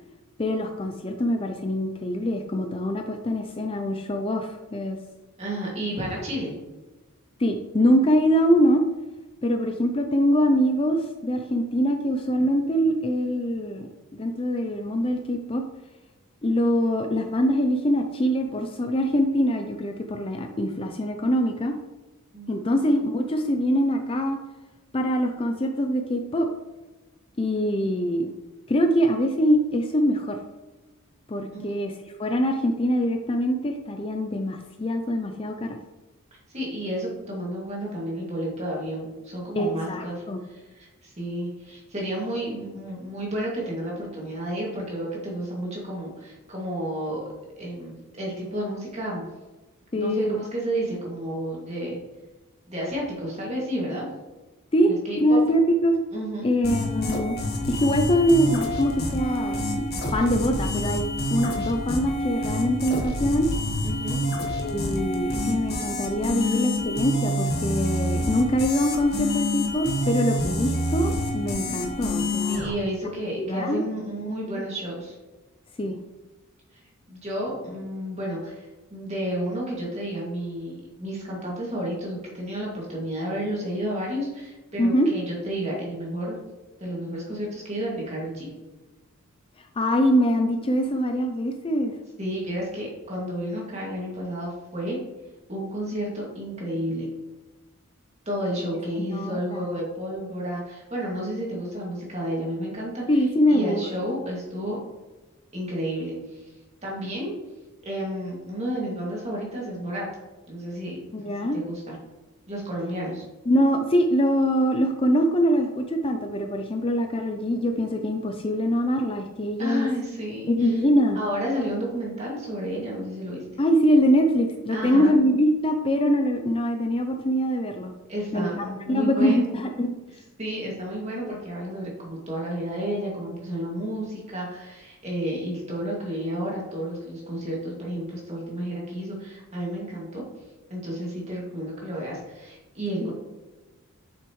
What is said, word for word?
Pero los conciertos me parecen increíbles, es como toda una puesta en escena, un show off. Es... Ajá, ¿y para Chile? Sí, nunca he ido a uno, pero por ejemplo tengo amigos de Argentina que usualmente el, el, dentro del mundo del K-pop lo, las bandas eligen a Chile por sobre Argentina, yo creo que por la inflación económica. Entonces muchos se vienen acá para los conciertos de K-pop y creo que a veces eso es mejor, porque si fueran a Argentina directamente estarían demasiado, demasiado caras. Sí, y eso tomando en cuenta también el boleto de avión, son como más cosas. Exacto. Sí, sería muy, muy bueno que tengas la oportunidad de ir porque veo que te gusta mucho como, como em, el tipo de música, no sé cómo es Sí, que se dice, como de, de asiáticos, tal vez sí, ¿verdad? El sí, los K-pop. asiáticos. Ujú. Eh, es que igual son, no es como que sea fan de Bota, pero hay unas dos bandas que realmente me apasionan Ujú. y sí me encantaría vivir la experiencia porque nunca he ido a un concierto de K-pop, pero lo que he visto me encantó, o Sí, he sea, visto que, que ya, hacen muy buenos shows. sí, Yo, mm, bueno, de uno que yo te diga, mi, mis cantantes favoritos, que he tenido la oportunidad de verlos, he ido a varios, pero ujú. que yo te diga, el mejor, de los mejores conciertos que he ido es de Karol G. Ay, me han dicho eso varias veces. Sí, vieras que cuando vino acá el año pasado fue un concierto increíble. Todo el show que Se hizo, el juego nota. de pólvora. Bueno, no sé si te gusta la música de ella, a mí me encanta. Sí, sí me Y el show gusta. estuvo increíble. También, em, una de mis bandas favoritas es Morat. No sé si, si ¿Ya? te gusta. Los colombianos. No, sí, lo- los conozco, no los escucho tanto, pero por ejemplo la Karol G, yo pienso que es imposible no amarla, es que ella es, Ay, sí. es divina. Ahora salió un documental sobre ella, no sé si lo viste. Ay, sí, el de Netflix, lo tengo Ajá, en mi lista, pero no, lo- no he tenido oportunidad de verlo. Me está encantan los muy bueno. documentales. Sí, está muy bueno porque habla sobre como toda la vida de ella, cómo empezó en la música eh, y todo lo que vive ahora, todos los, los conciertos, por ejemplo, esta última gira que hizo, a mí me encantó. Entonces sí te recomiendo que lo veas. Y el, Sí.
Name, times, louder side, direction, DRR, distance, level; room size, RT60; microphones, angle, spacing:
voice 1, 0.4-5.0 7.4-8.8 9.4-15.6 16.4-21.7 22.5-24.4 24.9-26.5 27.4-28.3 28.7-30.4 31.3-31.9 32.2-35.8 39.6-40.4 49.9-50.4 54.7-56.0 56.4-57.4 57.7-63.5 64.6-72.6 73.4-73.8 74.6-74.7 75.8-76.0 84.8-85.1 89.6-91.9 99.0-99.7 103.1-103.8 111.1-111.6 113.5-119.9 120.5-121.2 123.6-127.9 128.3-129.9 143.0-143.1, equal, 25° left, 4 dB, 0.4 m, -23 dB
voice 2, 5.4-6.5 22.3-22.7 31.5-31.8 36.5-40.2 40.5-47.3 47.6-49.3 49.9-52.0 52.7-54.1 54.8-55.4 56.1-56.5 63.8-64.2 66.3-66.6 72.5-75.2 77.1-86.4 86.8-88.5 92.2-95.0 95.5-97.1 98.3-103.0 103.5-104.8 105.5-106.4 106.8-107.3 107.8-110.1 110.5-111.0 111.5-112.0 112.5-113.2 119.6-120.7 121.2-123.4 124.7-125.1 128.1-129.5 130.4-140.2 140.7-143.1, equal, 30° right, -3 dB, 2.3 m, -31 dB
sound 1, 56.6-72.7, left 1 dB, 45° left, 1.4 m, -27 dB
8.0 x 6.0 x 3.1 m, 1.2 s
head